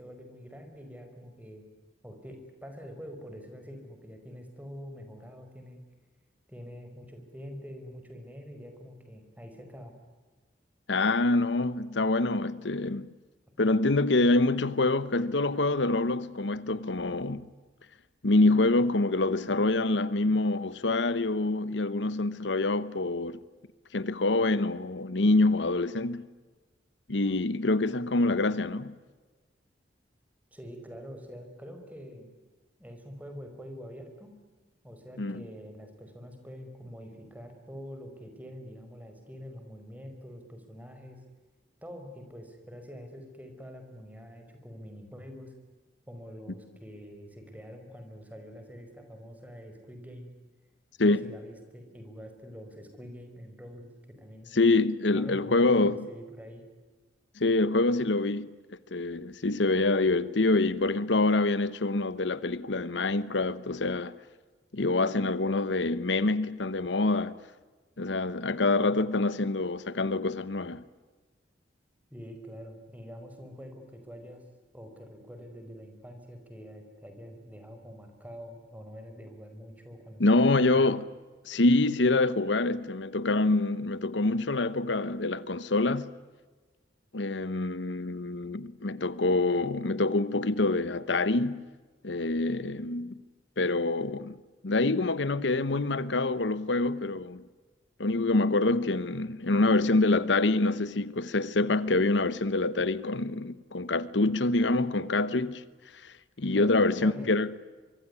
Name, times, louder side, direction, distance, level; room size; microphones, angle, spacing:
voice 1, 0.0-1.6 2.0-5.8 6.5-9.9 30.5-32.3 32.8-34.4 34.8-41.2 41.8-45.5 46.1-50.3 51.0-54.5 55.1-56.6 72.1-74.4 74.7-80.9 106.5-107.3, equal, 10° right, 5.2 m, -45 dB
voice 2, 10.9-13.1 13.6-17.5 18.2-23.4 23.9-26.3 27.1-29.0 35.2-35.4 51.0-51.3 54.5-56.0 57.4-58.5 58.9-64.1 64.7-67.4 68.0-70.8 80.2-81.0 81.5-86.1 87.1-91.6 92.0-93.2 93.6-94.3 94.6-97.4 98.0-105.6 105.9-107.5, left 2 dB, 75° left, 1.0 m, -26 dB
25.0 x 24.0 x 9.8 m
head